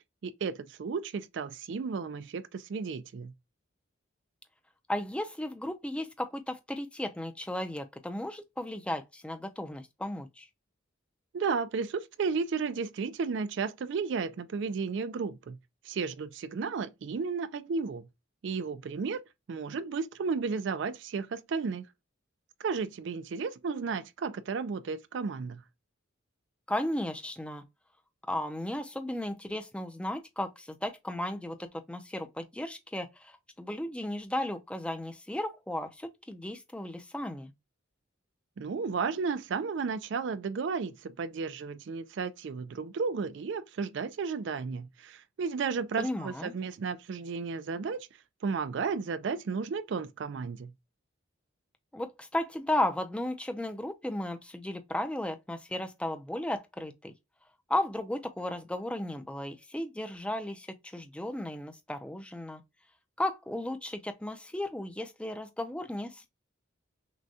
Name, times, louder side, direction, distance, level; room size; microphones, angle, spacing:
voice 1, 0.2-3.3 11.3-15.6 15.9-18.0 18.4-19.2 19.5-21.9 22.6-25.6 38.6-48.1 48.4-50.7, right 5 dB, 60° right, 0.3 m, -33 dB
voice 2, 4.9-10.5 26.7-27.6 28.3-37.5 46.0-46.5 51.9-57.1 57.7-62.6 63.2-66.3, left 1 dB, 5° left, 0.4 m, -35 dB
6.1 x 2.2 x 2.7 m
head